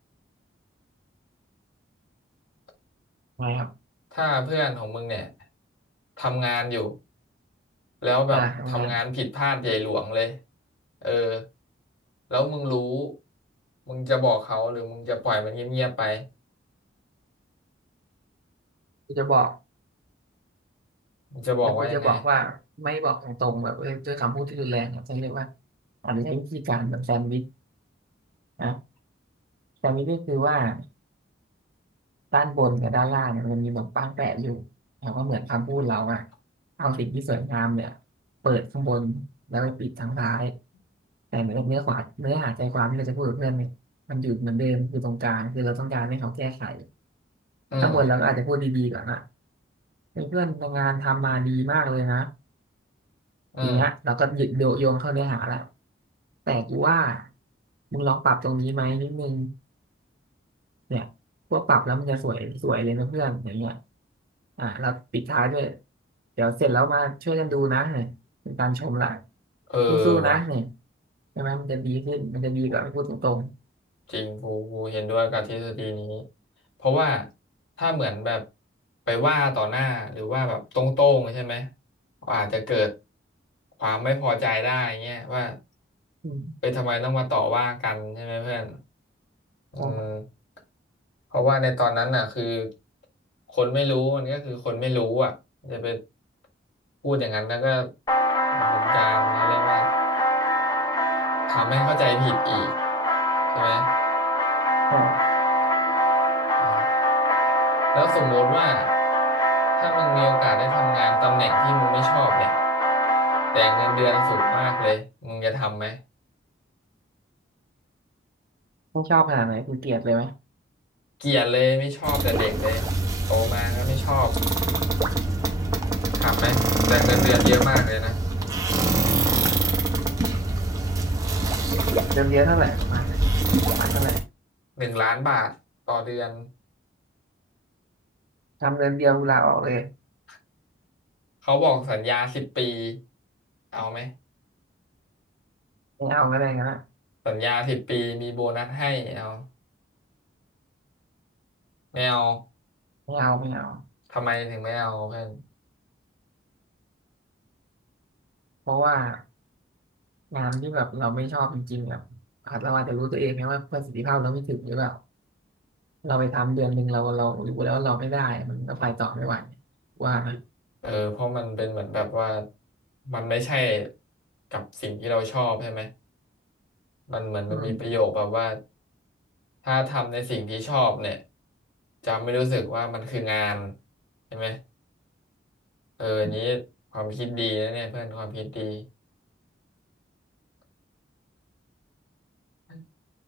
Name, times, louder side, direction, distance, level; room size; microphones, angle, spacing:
voice 1, 3.4-3.7 8.3-9.0 19.1-19.5 21.6-25.5 26.0-27.4 28.6-28.8 29.8-30.8 32.3-34.6 35.0-36.3 36.8-38.0 38.4-40.5 41.3-43.7 44.1-46.9 47.8-49.2 50.2-52.3 53.6-55.7 56.5-57.3 57.9-59.5 60.9-61.1 61.5-63.8 64.6-65.8 66.4-68.1 68.5-69.2 69.9-70.7 71.4-73.5 86.2-86.5 89.8-90.0 104.9-105.2 118.9-120.3 132.1-133.2 133.8-134.2 138.6-139.9 146.0-146.8 153.1-153.8 158.7-159.2 160.3-162.0 162.5-165.0 166.0-169.5 170.0-170.4 177.5-177.9 186.2-186.4, right 3 dB, 50° right, 0.7 m, -25 dB
voice 2, 4.1-5.3 6.2-6.9 8.0-8.4 8.7-10.4 11.0-11.4 12.3-13.1 13.9-16.2 21.3-22.2 47.7-48.0 53.5-53.9 69.7-70.4 74.1-76.2 76.8-77.2 77.8-78.4 79.1-81.7 82.3-82.9 83.8-85.6 86.6-88.8 89.7-90.2 91.3-92.7 93.5-95.4 95.6-96.0 97.0-97.9 98.5-99.8 101.5-102.7 103.5-103.9 106.6-106.8 107.9-108.9 109.8-112.6 113.5-116.0 121.2-122.8 123.3-124.4 126.2-126.6 126.9-128.2 134.8-135.5 135.9-136.4 141.4-143.0 143.7-144.1 147.2-149.4 151.9-152.4 154.1-155.4 170.8-172.4 173.0-173.9 174.5-175.9 177.1-178.6 179.6-181.2 182.0-183.7 184.3-184.6 186.0-186.6 186.9-188.8 192.7-192.8, left 2 dB, 85° left, 3.4 m, -25 dB
sound 1, 98.1-114.9, equal, 20° left, 1.0 m, -22 dB
sound 2, 122.0-134.2, right 2 dB, 20° right, 0.8 m, -24 dB
9.2 x 3.3 x 3.4 m
head